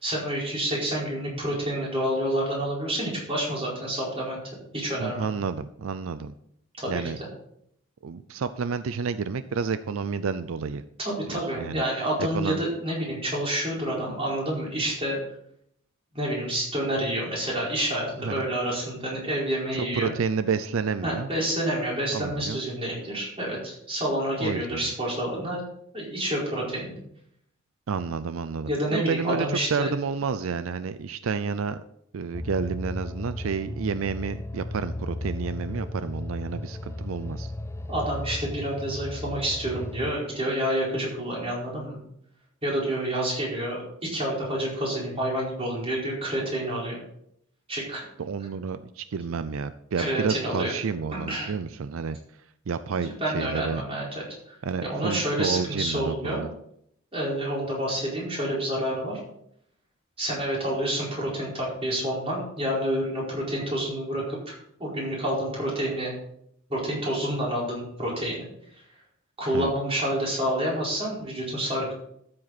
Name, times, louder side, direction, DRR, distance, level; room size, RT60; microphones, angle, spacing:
voice 1, 0.0-4.4 4.7-5.3 6.8-7.0 11.0-15.2 16.1-20.1 21.0-25.6 25.9-27.0 28.7-29.9 37.9-42.0 42.6-47.0 47.7-48.0 50.0-50.7 51.1-51.5 53.2-54.0 54.5-54.6 54.8-56.5 57.1-59.2 60.2-66.1 66.7-68.4 69.4-71.9, right 1 dB, 30° right, -4 dB, 4.5 m, -28 dB
voice 2, 5.0-6.3 6.9-7.2 8.0-10.8 11.3-11.8 12.2-12.6 18.2-18.5 19.7-21.3 22.1-22.6 24.4-24.9 27.9-31.8 32.1-37.5 48.2-52.2 52.7-53.8 54.6-56.5 69.5-69.7, right 5 dB, 75° right, 13 dB, 0.5 m, -30 dB
sound 1, 32.3-40.1, left 1 dB, 15° left, 0.5 m, -35 dB
13.0 x 7.7 x 4.1 m, 0.73 s
head